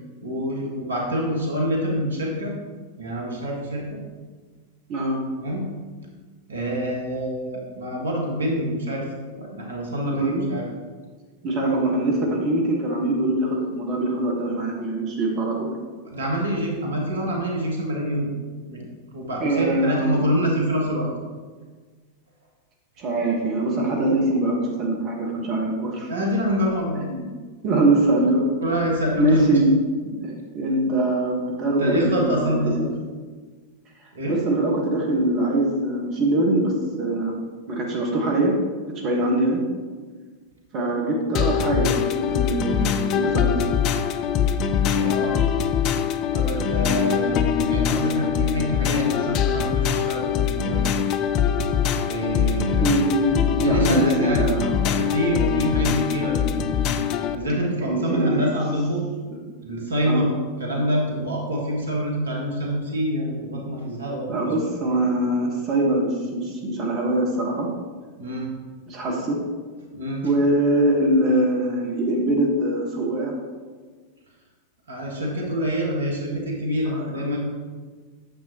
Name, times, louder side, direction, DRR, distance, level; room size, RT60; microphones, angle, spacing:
voice 1, 0.2-2.5 3.0-4.0 5.4-5.6 6.5-9.1 9.4-10.6 16.0-18.3 18.6-18.8 19.1-21.1 26.1-27.0 28.6-29.6 31.8-32.9 34.1-34.3 44.9-45.4 46.3-50.9 52.0-52.9 53.6-56.4 57.3-59.0 59.6-60.3 60.6-64.5 68.2-68.5 69.9-70.2 74.9-77.4, equal, 70° right, -1 dB, 1.7 m, -26 dB
voice 2, 10.0-10.5 11.4-15.7 19.4-20.2 23.0-26.1 27.0-27.2 27.6-28.5 29.2-29.7 30.0-32.9 34.2-37.3 37.7-38.5 39.0-39.6 40.7-43.5 47.0-47.1 52.7-54.7 57.8-58.4 60.0-60.2 64.3-67.7 68.9-69.4 70.2-73.3 76.9-77.4, right 1 dB, 35° right, -1 dB, 1.5 m, -23 dB
sound 1, 41.3-57.4, left 8 dB, 35° left, 0.4 m, -23 dB
9.3 x 7.5 x 3.0 m, 1.5 s
figure-of-eight pair, 90°, 0 cm